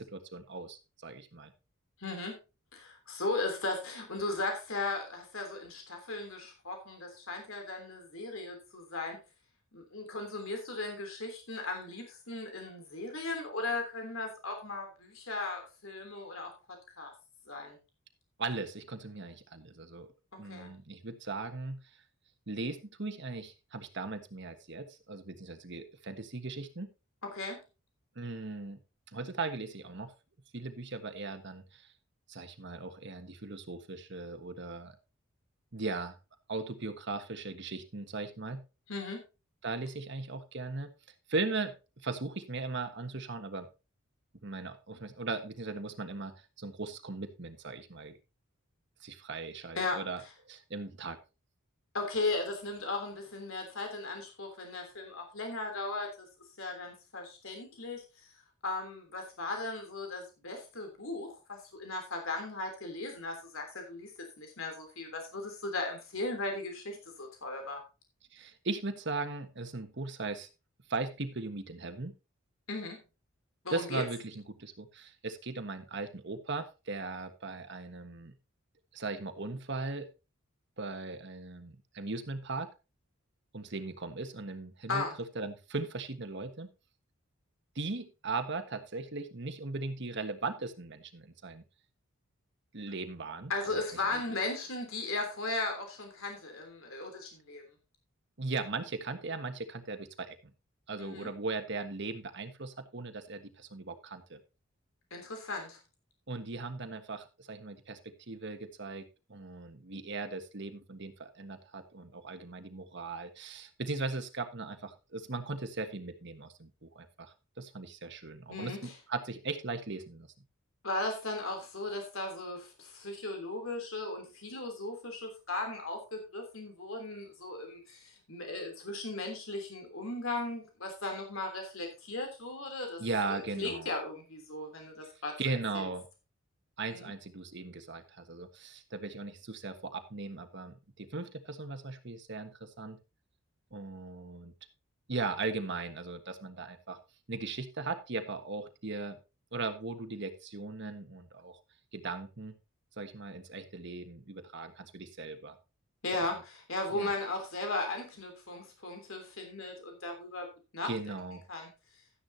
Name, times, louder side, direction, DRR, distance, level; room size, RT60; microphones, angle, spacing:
voice 1, 0.0-1.5 18.4-20.1 20.4-21.8 22.5-26.9 28.1-28.8 29.1-30.1 30.5-31.9 32.3-34.9 35.7-36.2 36.5-38.6 39.6-40.9 41.3-43.7 44.4-48.2 49.0-51.2 68.3-70.5 70.9-72.1 73.7-78.3 78.9-80.1 80.8-82.7 83.5-85.0 85.3-86.7 87.7-91.6 92.7-93.8 94.1-94.2 98.4-100.4 100.9-104.4 106.3-109.0 109.3-120.3 133.0-133.9 135.4-136.1 136.8-143.0 143.7-144.5 145.1-147.0 147.3-149.2 149.5-151.6 151.9-152.6 153.0-155.6 156.1-156.3 156.9-157.1 160.8-161.4, right 3 dB, 55° right, 8 dB, 1.4 m, -38 dB
voice 2, 2.0-2.4 2.7-9.2 9.7-16.5 17.0-17.1 17.5-17.8 20.4-20.7 27.3-27.6 38.9-39.2 49.7-50.0 51.9-56.3 56.6-58.0 58.6-67.8 72.7-73.0 73.6-74.0 84.9-85.1 93.5-97.6 101.0-101.3 105.1-105.8 118.5-118.9 120.8-133.0 133.3-135.9 136.8-137.1 156.0-160.5 160.7-160.9 161.5-161.7, left 2 dB, 75° left, 3 dB, 3.2 m, -37 dB
12.5 x 9.9 x 2.8 m, 0.28 s
head